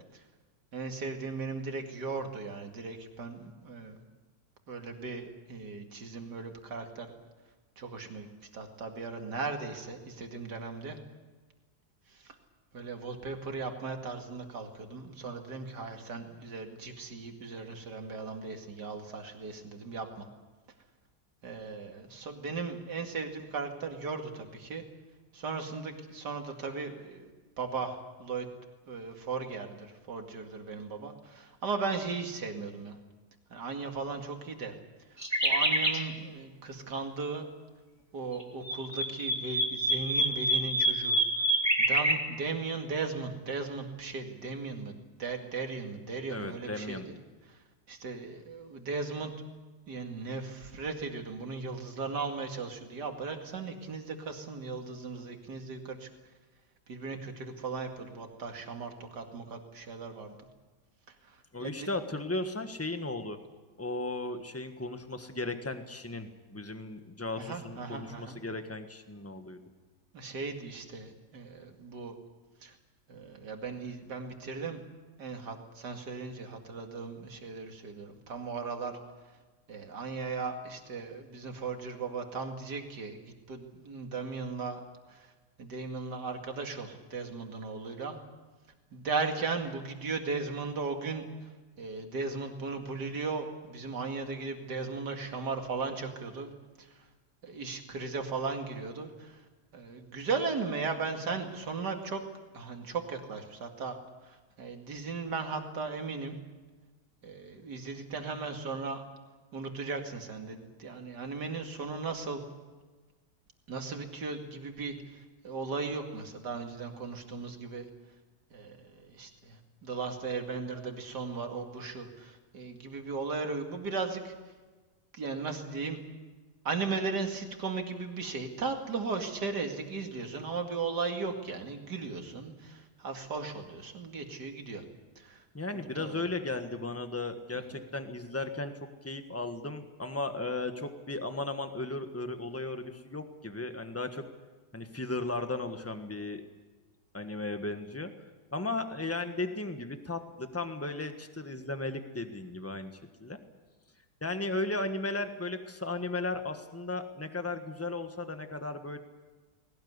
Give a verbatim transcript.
En sevdiğim benim direkt Yor'du yani. Direkt ben e, öyle bir e, çizim, öyle bir karakter çok hoşuma gitmişti. Hatta bir ara neredeyse istediğim dönemde böyle wallpaper yapmaya tarzında kalkıyordum. Sonra dedim ki hayır, sen üzerine cipsi yiyip üzerine süren bir adam değilsin. Yağlı saçlı değilsin dedim. Yapma. Ee, so, benim en sevdiğim karakter Yor'du tabii ki. Sonrasında sonra da tabii baba Lloyd e, Forger'dir. Forger'dır benim baba. Ama ben şeyi hiç sevmiyordum ya. Yani Anya falan çok iyi de o Anya'nın kıskandığı o okuldaki ve, zengin velinin çocuğu Dam, Damien Desmond, Desmond bir şey, Damien mı, De, Darian mı, Darian evet, öyle bir şeydi. İşte Desmond, yani nefret ediyordum. Bunun yıldızlarını almaya çalışıyordu. Ya bıraksan ikiniz de kasın yıldızınızı, ikiniz de yukarı çık. Birbirine kötülük falan yapıyordu. Hatta şamar, tokat, mokat bir şeyler vardı. O işte hatırlıyorsan şeyin oğlu. O şeyin konuşması gereken kişinin, bizim casusun aha, konuşması aha. gereken kişinin oğluydu. Şeydi işte e, bu e, ya ben ben bitirdim. En hat, sen söyleyince hatırladığım şeyleri söylüyorum. Tam o aralar e, Anya'ya işte bizim Forger baba tam diyecek ki git bu Damien'la Damon'la arkadaş ol, Desmond'un oğluyla. Derken bu gidiyor Desmond'a o gün e, Desmond bunu buliliyor. Bizim Anya'da gidip Desmond'a şamar falan çakıyordu. E, iş krize falan giriyordu. E, güzel anime ya. Ben sen sonuna çok hani çok yaklaşmış. Hatta e, dizinin ben hatta eminim e, izledikten hemen sonra unutacaksın sen de. Yani animenin sonu nasıl nasıl bitiyor gibi bir olayı yok mesela. Daha önceden konuştuğumuz gibi e, işte The Last Airbender'da bir son var, o bu şu e, gibi bir olay arıyor. Bu birazcık yani nasıl diyeyim, animelerin sitcomu gibi bir şey. Tatlı, hoş, çerezlik izliyorsun ama bir olay yok yani. Gülüyorsun, hafif hoş oluyorsun, geçiyor gidiyor. Yani biraz öyle geldi bana da. Gerçekten izlerken çok keyif aldım ama e, çok bir aman aman ölür, ölür olay örgüsü yok gibi. Hani daha çok hani fillerlardan oluşan bir animeye benziyor. Ama yani dediğim gibi tatlı, tam böyle çıtır izlemelik dediğin gibi aynı şekilde. Yani öyle animeler, böyle kısa animeler aslında ne kadar güzel olsa da, ne kadar böyle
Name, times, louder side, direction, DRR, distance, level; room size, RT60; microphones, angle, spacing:
voice 1, 0.7-4.0 4.7-7.1 7.8-8.3 8.5-11.0 12.1-12.3 12.7-20.3 21.4-24.8 25.3-27.3 27.6-28.5 28.9-33.0 33.5-34.8 35.1-37.5 38.1-47.2 47.5-49.3 49.9-56.1 56.9-60.4 61.2-61.9 67.4-68.4 70.1-72.1 72.6-72.8 73.1-74.8 75.2-79.0 79.7-85.3 85.6-88.2 88.9-91.5 91.8-96.5 96.8-97.1 97.4-99.4 99.7-102.2 102.5-104.0 104.2-106.4 107.2-109.0 109.5-112.5 113.7-117.9 118.5-124.3 125.1-126.0 126.6-134.8 135.2-135.4 135.7-136.1 137.5-137.9, right 4 dB, 75° right, 4 dB, 2.8 m, -37 dB
sound 1, 35.2-36.0 38.4-42.2, right 1 dB, 15° right, 2.3 m, -27 dB
voice 2, 46.3-47.1 61.5-63.4 63.8-69.6 135.5-138.7 139.0-144.2 144.7-146.4 147.1-148.1 148.5-152.9 153.2-153.4 154.2-159.0, left 2 dB, 10° left, 7 dB, 1.3 m, -35 dB
20.5 x 18.5 x 9.7 m, 1.3 s
omnidirectional pair, 1.8 m